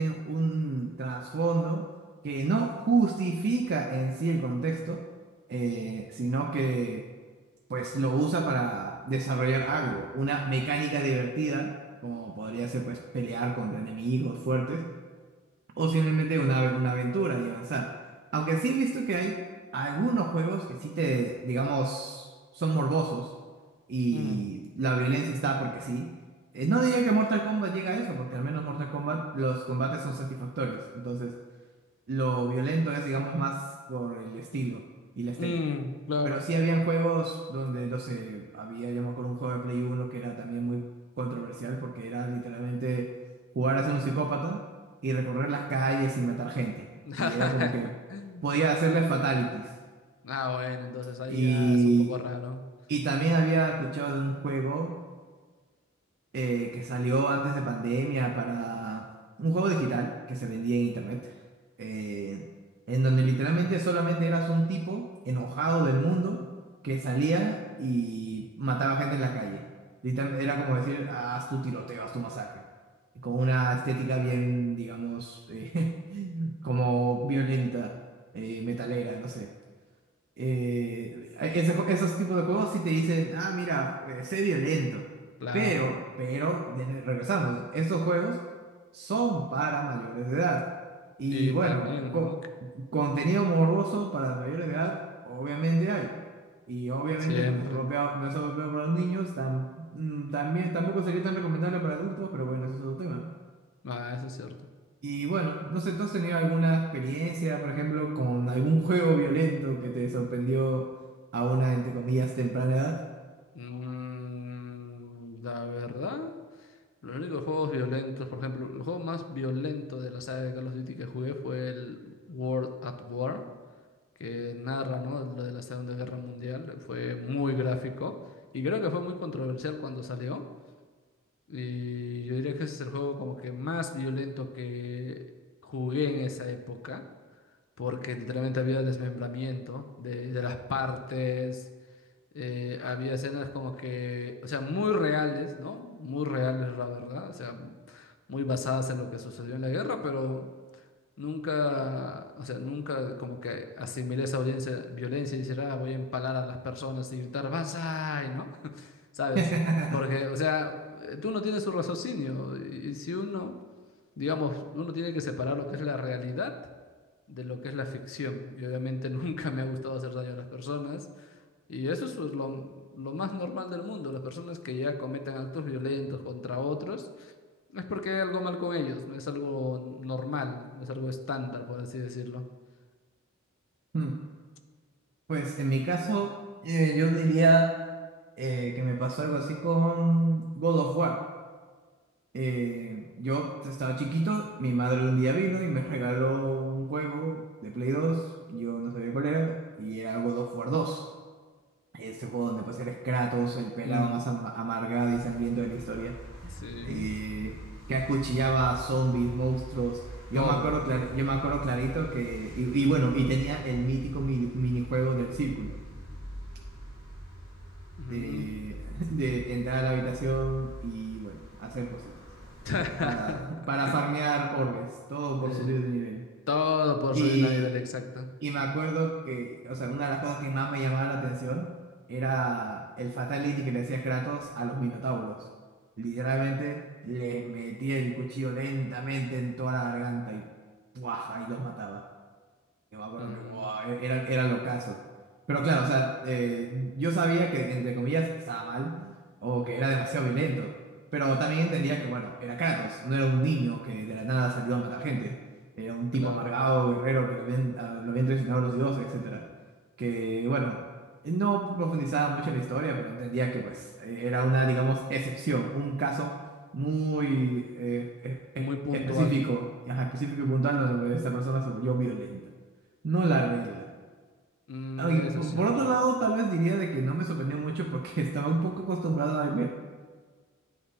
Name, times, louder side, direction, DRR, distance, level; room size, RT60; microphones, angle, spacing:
voice 1, 0.0-1.8 2.2-5.0 5.5-7.0 7.7-11.7 12.0-14.8 15.8-17.9 18.3-19.3 19.7-22.3 22.5-23.3 23.9-26.1 26.5-31.3 32.1-33.6 33.9-34.8 35.2-35.5 36.2-40.8 41.2-43.0 43.6-44.6 45.0-46.9 47.2-47.9 48.4-49.7 51.3-52.1 52.9-54.9 56.3-59.0 59.4-61.3 61.8-62.4 62.9-66.4 66.8-69.6 70.0-72.6 73.2-77.9 78.3-79.5 80.4-85.0 85.5-88.4 88.9-90.6 91.2-92.3 92.7-94.9 95.2-96.1 96.7-103.2 105.0-110.8 111.3-112.9 159.4-160.0 183.9-184.2 185.3-186.3 186.6-187.7 188.4-191.2 192.3-201.0 201.9-206.1 206.4-206.5 206.8-207.5 207.9-210.0 210.3-215.8 218.1-222.1 223.0-223.4 223.7-226.2 227.2-227.6 228.4-231.7 232.1-235.4 236.0-236.8 237.0-240.4 240.9-242.0 242.9-245.0 245.5-249.1 249.4-250.7 251.1-255.3 255.8-259.5 260.0-260.8 261.2-266.4 266.7-268.6 268.9-272.4 273.0-273.9 275.0-279.7, right 3 dB, 50° right, 2 dB, 0.4 m, -28 dB
voice 2, 24.1-24.5 34.5-34.6 35.4-36.4 47.1-47.7 48.1-48.5 50.2-52.6 63.1-63.4 85.4-85.9 91.3-92.4 97.3-97.8 103.8-104.5 113.5-116.4 117.0-123.4 124.2-128.2 128.5-130.4 131.5-135.2 135.6-137.0 137.8-141.6 142.3-150.5 151.2-159.4 159.9-163.5 164.2-166.6 167.3-171.0 171.7-172.7 172.9-177.3 177.7-182.4 203.8-204.2 206.6-207.1 210.3-210.7 218.0-218.5 222.6-223.4 223.9-224.0 225.4-225.8 226.5-228.3 243.2-243.7 256.1-256.5 268.6-269.4 274.7-275.9, left 4 dB, 75° left, 8 dB, 0.5 m, -32 dB
sound 1, 205.1-223.3, right 1 dB, 45° left, 1.9 m, -43 dB
9.5 x 3.5 x 4.1 m, 1.5 s
head